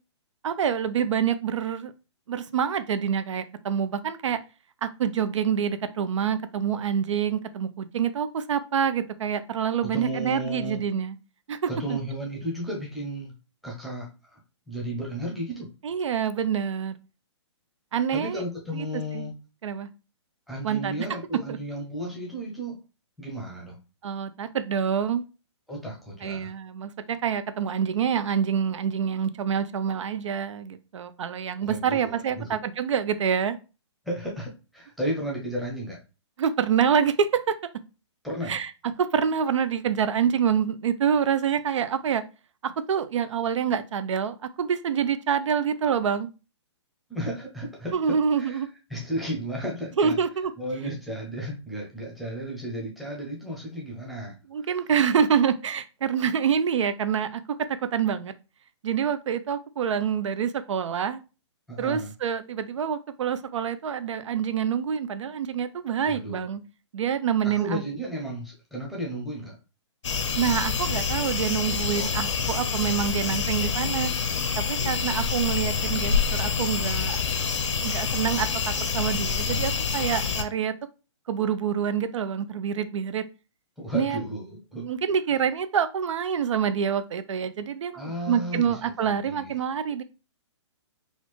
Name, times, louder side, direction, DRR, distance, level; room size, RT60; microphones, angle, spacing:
voice 1, 0.4-1.9 2.3-4.4 4.8-11.1 11.5-12.0 15.8-16.9 17.9-18.4 18.7-18.9 19.1-19.3 19.6-19.9 20.6-21.0 21.5-21.6 24.0-25.2 26.2-33.6 36.4-37.5 38.5-38.7 39.0-42.2 42.6-46.3 47.9-48.7 50.0-50.5 54.5-57.4 57.9-58.3 58.8-61.2 61.8-66.6 66.9-67.8 70.3-74.1 74.6-77.2 77.8-80.7 81.3-83.2 83.9-84.2 84.7-90.0, right 7 dB, 80° right, 12 dB, 0.4 m, -26 dB
voice 2, 9.8-10.8 11.7-13.3 13.6-14.1 14.7-15.7 18.1-19.3 20.5-22.8 23.2-23.8 25.7-26.5 31.6-32.6 34.0-36.0 38.2-38.6 47.1-50.2 50.6-54.3 54.6-54.7 61.7-62.1 66.0-66.5 67.4-69.6 83.8-84.8 87.9-89.6, equal, ahead, -3 dB, 0.7 m, -33 dB
sound 1, 70.0-80.4, left 5 dB, 80° left, 0.7 m, -27 dB
4.0 x 2.5 x 3.0 m, 0.31 s
hypercardioid pair, 165°, 15 cm